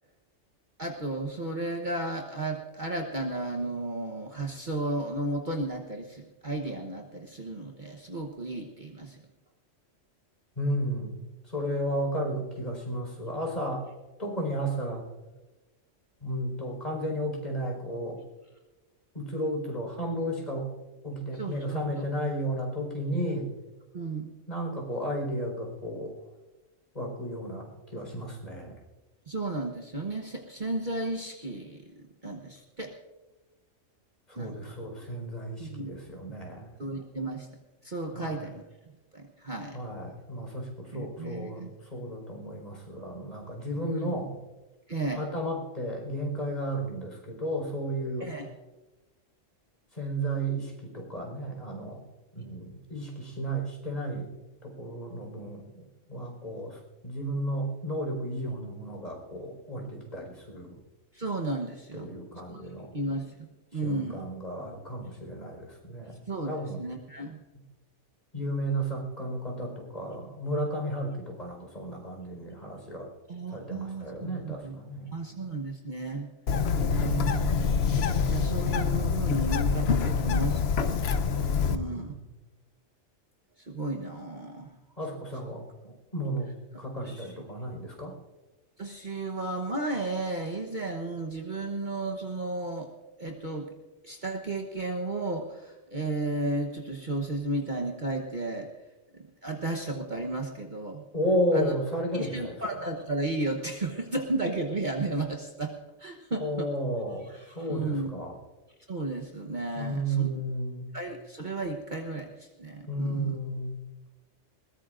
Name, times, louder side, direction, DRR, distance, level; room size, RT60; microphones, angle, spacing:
voice 1, 0.8-9.2 21.3-22.1 23.2-23.3 23.9-24.3 29.3-31.9 32.2-32.9 34.4-34.6 35.6-35.9 36.8-37.5 37.8-38.6 39.1-39.8 40.9-41.7 43.8-44.2 44.9-45.3 48.2-48.5 61.1-62.1 62.5-62.6 62.9-64.2 66.3-67.4 73.3-74.8 75.1-76.3 76.9-77.8 78.3-81.0 81.7-82.1 83.6-84.7 87.0-87.3 88.8-92.9 93.2-93.7 94.0-98.7 99.1-101.0 101.5-101.7 102.1-105.7 106.0-106.7 107.3-108.2 108.9-110.4 110.9-113.4, right 2 dB, 40° right, 1 dB, 1.2 m, -34 dB
voice 2, 10.6-13.8 14.2-15.0 16.2-18.2 19.1-20.7 21.0-23.5 24.5-26.1 26.9-28.8 34.3-36.7 38.1-38.4 39.7-44.3 45.1-48.3 49.9-52.0 52.3-54.3 54.6-60.8 61.9-62.9 63.8-66.8 68.3-73.1 73.5-75.1 81.6-82.3 85.0-86.5 86.8-88.1 101.1-102.5 106.4-107.3 107.5-108.4 109.7-110.9 112.9-113.8, right 1 dB, 35° left, 0 dB, 4.5 m, -33 dB
Bird, 76.5-81.8, left 6 dB, 60° left, 1.0 m, -26 dB
21.5 x 19.5 x 2.5 m, 1.1 s
omnidirectional pair, 1.3 m